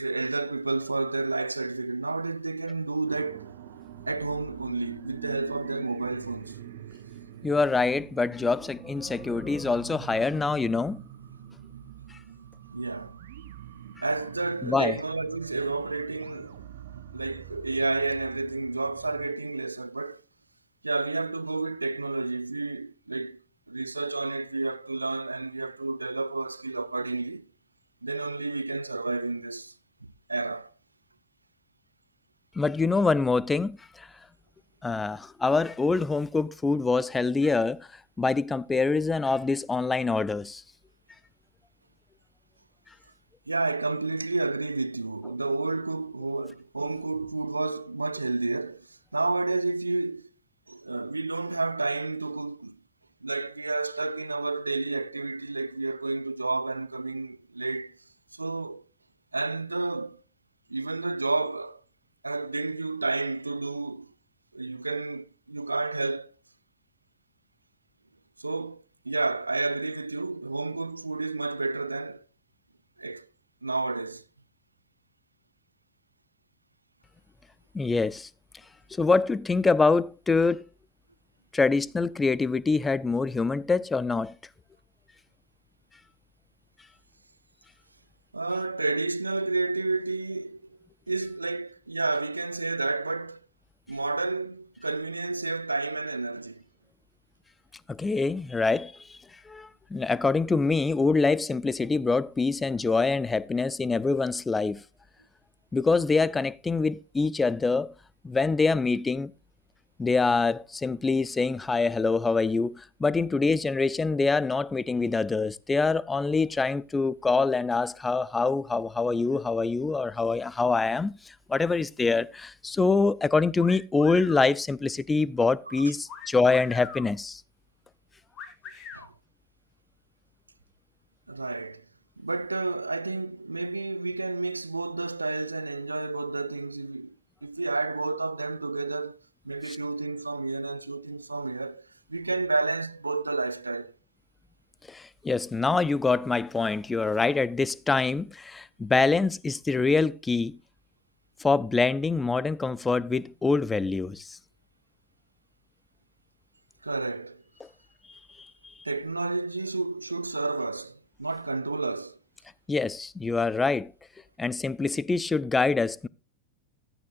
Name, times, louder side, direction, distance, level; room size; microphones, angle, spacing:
voice 1, 0.0-3.5 4.1-6.6 12.7-13.2 14.0-16.6 17.1-20.2 20.8-23.4 23.7-27.5 28.0-29.7 30.0-30.7 43.5-48.9 49.1-50.3 50.7-52.8 53.2-58.0 58.3-58.8 59.3-60.2 60.7-61.8 62.2-64.1 64.5-66.3 68.4-72.2 73.0-73.3 73.6-74.2 88.3-90.7 91.1-93.4 93.9-96.6 125.7-125.8 128.9-129.1 131.3-131.8 132.2-137.2 137.4-139.2 139.4-143.9 156.8-157.4 158.8-162.2, right 3 dB, 80° right, 0.5 m, -30 dB
sound 1, 3.1-19.3, right 11 dB, 55° right, 1.0 m, -45 dB
voice 2, 7.4-11.0 14.6-15.0 32.6-34.1 34.8-37.9 38.2-40.6 77.7-78.3 78.9-80.7 81.5-84.3 97.9-99.2 99.5-104.8 105.7-107.9 108.2-109.3 110.0-127.4 139.7-139.8 144.9-150.6 151.4-154.4 157.6-157.7 162.7-163.9 164.4-166.1, left 4 dB, 10° left, 0.4 m, -25 dB
sound 2, 123.6-124.5 126.1-127.1 128.4-129.1, left 7 dB, 30° left, 2.0 m, -41 dB
15.0 x 10.5 x 2.4 m
figure-of-eight pair, 90°, 0 cm